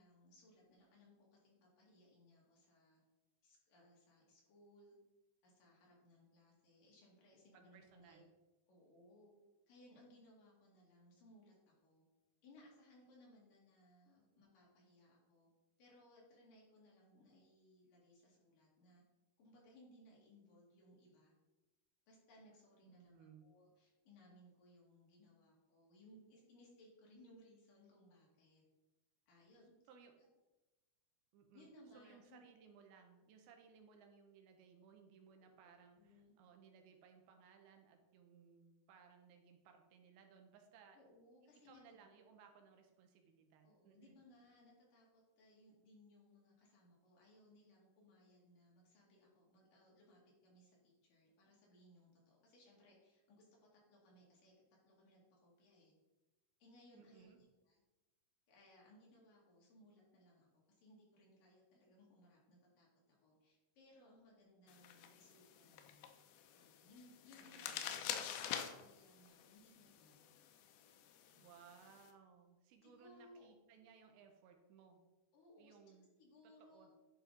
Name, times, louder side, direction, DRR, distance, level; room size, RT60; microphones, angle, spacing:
voice 1, 0.0-3.0 3.4-5.0 5.4-8.2 8.7-9.3 9.7-12.0 12.4-15.5 15.8-19.0 19.4-21.3 22.1-28.6 29.3-29.8 31.5-32.4 35.4-36.4 40.9-42.2 43.6-53.6 53.9-54.5 54.8-55.9 56.6-57.8 58.5-62.9 63.2-66.0 66.5-70.3 72.8-73.5 75.3-75.8 76.2-76.9, left 1 dB, 65° left, -4 dB, 3.8 m, -65 dB
voice 2, 7.5-8.3 22.8-23.5 29.9-30.1 31.3-31.7 31.9-41.0 41.7-44.2 56.9-57.4 67.3-67.8 71.3-75.0 75.6-76.1 76.4-76.9, right 6 dB, 80° right, 4 dB, 2.8 m, -63 dB
sound 1, 64.7-72.1, left 9 dB, 80° left, 2.5 m, -48 dB
11.0 x 4.7 x 4.0 m, 1.1 s
omnidirectional pair, 4.4 m